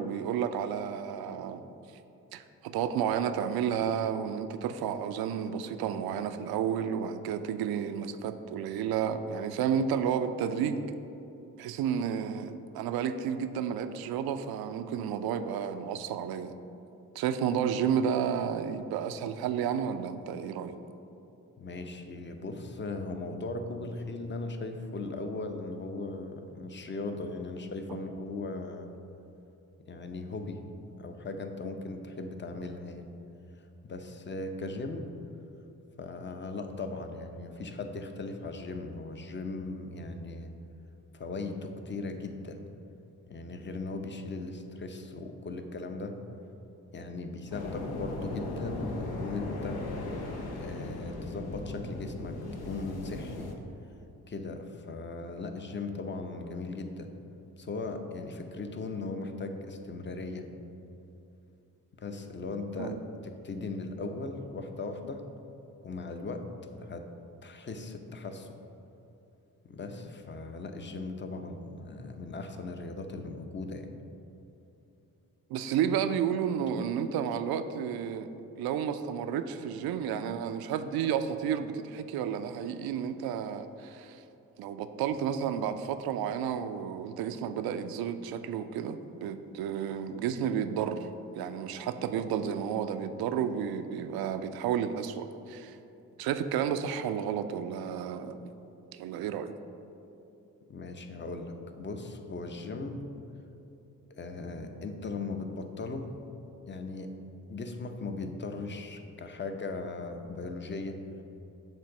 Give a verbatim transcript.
بيقول لك على خطوات معينة تعملها، وإن أنت ترفع أوزان بسيطة معينة في الأول وبعد كده تجري مسافات قليلة، يعني فاهم أنت اللي هو بالتدريج، بحيث إن أنا بقالي كتير جدا ما لعبتش رياضة، فممكن الموضوع يبقى مؤثر عليا. أنت شايف موضوع الجيم ده يبقى أسهل حل يعني، ولا أنت إيه رأيك؟ ماشي، بص، هو موضوع ركوب الخيل ده انا شايفه الاول ان هو مش رياضة، يعني انا شايفه ان هو يعني هوبي او حاجة انت ممكن تحب تعملها يعني. بس كجيم فلا طبعا، يعني مفيش حد يختلف على الجيم. هو الجيم يعني فوايده كتيرة جدا، يعني غير ان هو بيشيل الاسترس وكل الكلام ده، يعني بيساعدك برضه جدا ان انت آه، تظبط شكل جسمك، تكون صحي كده. فلا الجيم طبعا جميل جدا، بس هو يعني فكرته ان هو محتاج استمرارية. بس لو انت اه تبتدي من الاول واحدة واحدة، ومع الوقت هتحس بتحسن. بس فلا الجيم طبعا آه، من احسن الرياضات اللي موجودة يعني. بس ليه بقى بيقولوا إنه إن أنت مع الوقت آه، لو ما استمرتش في الجيم، يعني أنا مش عارف دي أساطير بتتحكي ولا ده حقيقي، إن أنت لو بطلت مثلا بعد فترة معينة وانت جسمك بدأ يتظبط شكله وكده، بت... الجسم بيتضر، يعني مش حتى بيفضل زي ما هو، ده بيتضر وبيبقى بيتحول للأسوأ. شايف الكلام ده صح ولا غلط، ولا ولا ايه رأيك؟ ماشي، هقولك، بص، هو الجيم آه انت لما بتبطله يعني جسمك ما بيتضرش كحاجة بيولوجية،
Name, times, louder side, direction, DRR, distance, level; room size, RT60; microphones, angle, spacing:
voice 1, 0.0-1.6 2.3-10.9 11.6-16.5 17.2-20.8 62.8-63.0 75.5-78.3 78.6-84.2 84.6-91.1 91.4-95.8 96.2-98.4 98.9-99.5, right 8 dB, 70° right, 10 dB, 0.5 m, -31 dB
voice 2, 21.6-28.9 29.9-30.6 31.0-33.1 33.8-35.1 36.0-40.5 41.1-42.6 43.3-46.2 46.9-49.8 50.6-52.4 52.6-53.5 54.3-57.1 57.6-60.4 62.0-63.0 63.4-65.3 65.8-66.4 66.8-67.1 67.4-68.6 69.6-73.9 100.7-103.1 104.2-106.1 106.7-107.1 107.5-111.0, left 3 dB, 30° left, 6 dB, 0.7 m, -38 dB
sound 1, 47.5-53.5, left 2 dB, 75° left, 0.8 m, -37 dB
7.5 x 2.6 x 5.8 m, 2.8 s
hypercardioid pair, 45°, 39 cm